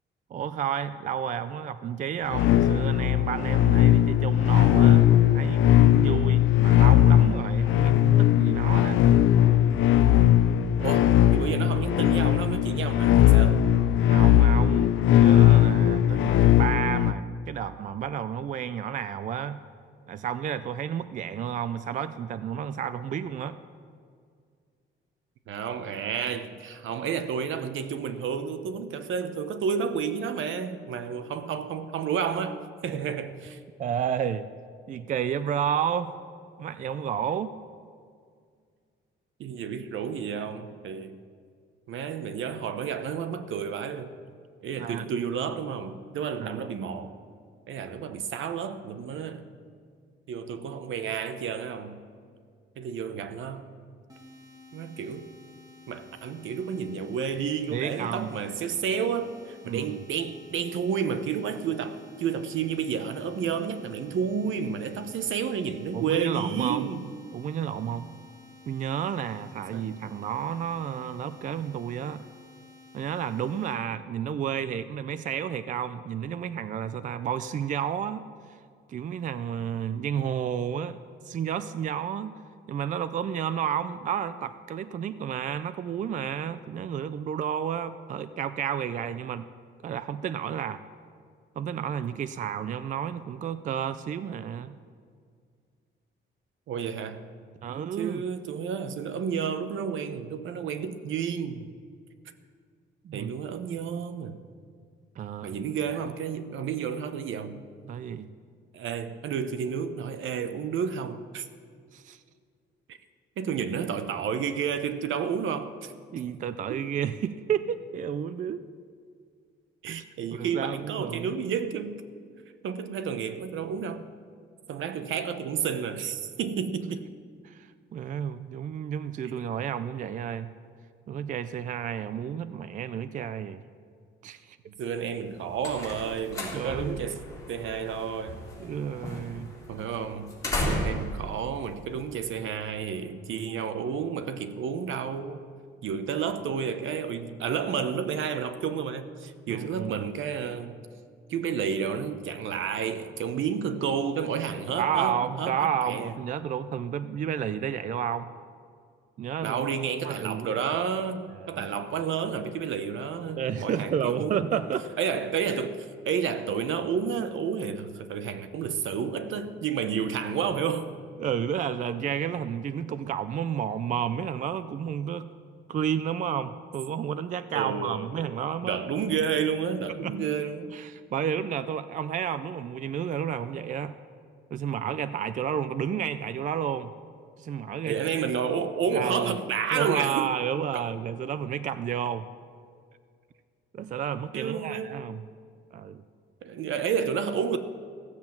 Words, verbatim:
Ủa Khôi, lâu rồi không có gặp thằng Chí không? Hồi xưa anh em, ba anh em hay đi chơi chung đồ á, thấy vui, mà lâu lắm rồi, không nghe tin tức gì nó á. Ủa, thì bữa giờ nó không nhắn tin với ông, nó không nói chuyện với ông hả? Sao? Không không, xưa từ ba mà cái đợt mà bắt đầu nó quen nhỏ nào á, là xong cái là tôi thấy nó mất dạng luôn không, mà sau đó chuyện tình của nó làm sao tôi không biết luôn á. Không, à, không, ý là tôi với nó vẫn chơi chung bình thường, tôi tôi uống cà phê bình thường, có tôi có quyền với nó mà mà không không không không rủ ông á. Ê, gì kỳ vậy bro? Mắt gì không gỗ? Chứ giờ biết rủ gì không thì má mình nhớ hồi mới gặp nó quá mắc cười vãi luôn. Ý là tôi À, tôi vô lớp đúng không, lúc đó năm nó bị một, ý là lúc đó bị sáu lớp lúc đó vô tôi cũng không quen ai hết trơn á không, cái tôi vô gặp nó, nó kiểu mà ảnh kiểu lúc đó nhìn nhà quê điên luôn, biết để tóc không? mà xéo xéo á, mà Ừ. đen đen đen thui, mà kiểu lúc đó chưa tập chưa tập gym như bây giờ, nó ốm nhôm nhắc là đen thui mà để tóc xéo xéo, nó nhìn nó Ủa có quê nhớ lộn không? điên. Ủa có nhớ lộn không? Tôi nhớ là tại vì Sao? thằng đó nó ờ, lớp kế bên tôi á. Tôi nhớ là đúng là nhìn nó quê thiệt, nó mấy xéo thiệt không? Nhìn nó giống mấy thằng gọi là sao ta, boy xương gió á. Kiểu mấy thằng ờ, giang hồ á, xương gió xương gió á. Nhưng mà nó đâu có ốm nhôm đâu ông. Đó là tập calisthenics rồi mà, nó có múi mà. Tôi nhớ người nó cũng đô đô á, ở cao cao gầy gầy, nhưng mà gọi là không tới nỗi là không tới nỗi là như cây sào như ông nói, nó cũng có cơ xíu mà. Ủa vậy hả? Chứ Ừ. tôi nhớ là sao nó ốm nhôm, lúc đó nó quen lúc đó nó quen Bích Duyên thì Ừ. cũng nó ốm nhôm mà mà Ờ, nhìn nó ghê không, cái không biết vô nó nói tôi gì không. nói gì? Ê, nó đưa tôi đi nước, nói ê uống nước không, cái tôi nhìn nó tội tội ghê ghê, tôi, tôi đâu có uống đâu không. Gì tội tội ghê. Em uống nước. Thì Mà khi sao bạn có một chai nước duy nhất chứ, không, cái tôi thấy tội nghiệp quá, tôi đâu uống đâu, xong lát tôi khác đó tôi cũng xin mà. wow, giống giống xưa tôi ngồi với ông cũng vậy thôi. Tôi có chai c hai ông uống hết mẹ nửa chai vậy. Xưa anh em mình khổ ông ơi, mình chỉ có đúng chai xê hai thôi, Ừ. không phải không. Xưa anh em mình khổ, mình chỉ có đúng chai xê hai thì chia nhau uống mà có kịp uống đâu. Vừa tới lớp tôi là cái à, lớp mình lớp mười hai mình học chung rồi mà, vừa tới lớp mình cái ờ, chú bé lì rồi nó chặn lại trong biến cơ cô, cái mỗi thằng hết hết Có không? hết hết Có không? mẹ. Tôi nhớ tôi đâu có thân tới với bé lì tới vậy đâu không? Nhớ là tôi Đâu đi ngang có tài lộc rồi đó, có tài lộc quá lớn là cái chú bé lì rồi đó, mỗi thằng vô lộn. uống. ấy là ấy là tụi ý là tụi nó uống á, uống thì tụi thằng nào cũng lịch sự uống ít á, nhưng mà nhiều thằng quá không hiểu không. Ừ, đó là là ra cái thành trên cái công cộng á, mồm mồm mấy thằng đó cũng không có clean lắm không? Tôi cũng không có đánh giá Ồ, cao mồm mấy thằng đó lắm á. đợt đúng ghê luôn á, đợt đúng ghê luôn. Bởi vì lúc nào tôi ông thấy không, lúc mà mua chai nước ra lúc nào cũng vậy á, tôi sẽ mở ra tại chỗ đó luôn, tôi đứng ngay tại chỗ đó luôn, tôi sẽ mở ra Thì anh em mình ngồi uống, uống một hớp à, thật đã đúng luôn nha. rồi đúng rồi, rồi sau đó mình mới cầm vô, rồi sau đó là mất chai nước Chứ ra không. Ừ. ấy là tụi nó uống được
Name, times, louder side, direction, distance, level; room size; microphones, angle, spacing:
voice 1, 0.3-9.0 14.1-19.6 20.1-23.6 33.8-34.5 34.9-36.2 36.6-37.5 44.8-45.1 46.4-46.6 57.7-58.3 59.7-60.0 65.9-66.9 67.3-68.0 68.7-72.2 72.9-78.3 78.9-81.0 81.2-82.4 82.7-89.5 89.8-90.8 91.6-94.8 97.6-98.2 103.0-103.3 105.2-105.6 107.8-108.3 111.9-112.2 116.1-118.6 119.9-120.1 120.3-121.3 127.4-130.5 131.1-133.6 134.2-134.6 136.5-137.2 138.6-139.5 140.6-141.0 149.5-150.0 154.8-158.3 159.2-159.6 160.0-160.7 161.3-161.8 163.4-164.9 171.2-175.3 175.7-178.8 180.0-180.2 180.7-184.0 184.5-186.9 187.4-188.0 188.9-189.4 189.7-192.3 193.7-195.2 195.7-196.0, right 9 dB, 40° right, 0.4 m, -31 dB
sound 1, 2.3-17.1, left 12 dB, 75° left, 0.5 m, -19 dB
voice 2, 10.8-13.6 25.5-33.6 39.4-41.2 41.9-44.1 44.6-47.1 47.7-49.4 50.3-52.0 52.8-53.7 54.7-55.3 55.9-67.1 69.7-69.9 96.7-97.2 98.0-101.7 103.1-104.4 105.4-107.6 108.7-111.5 113.4-115.9 116.7-116.9 119.8-122.0 122.6-124.0 124.7-127.0 134.8-137.2 137.5-138.4 139.7-140.3 140.7-145.4 145.8-150.8 151.3-155.6 155.9-156.1 159.4-164.5 165.0-170.9 177.5-178.1 178.6-180.7 187.8-190.3 190.7-190.9 194.3-195.0 196.4-197.6, right 7 dB, 80° right, 0.9 m, -31 dB
sound 2, 54.1-73.8, left 3 dB, 15° right, 2.4 m, -52 dB
sound 3, 135.1-142.6, left 1 dB, 15° left, 3.2 m, -36 dB
16.0 x 7.8 x 7.1 m
cardioid pair, 155°, 20 cm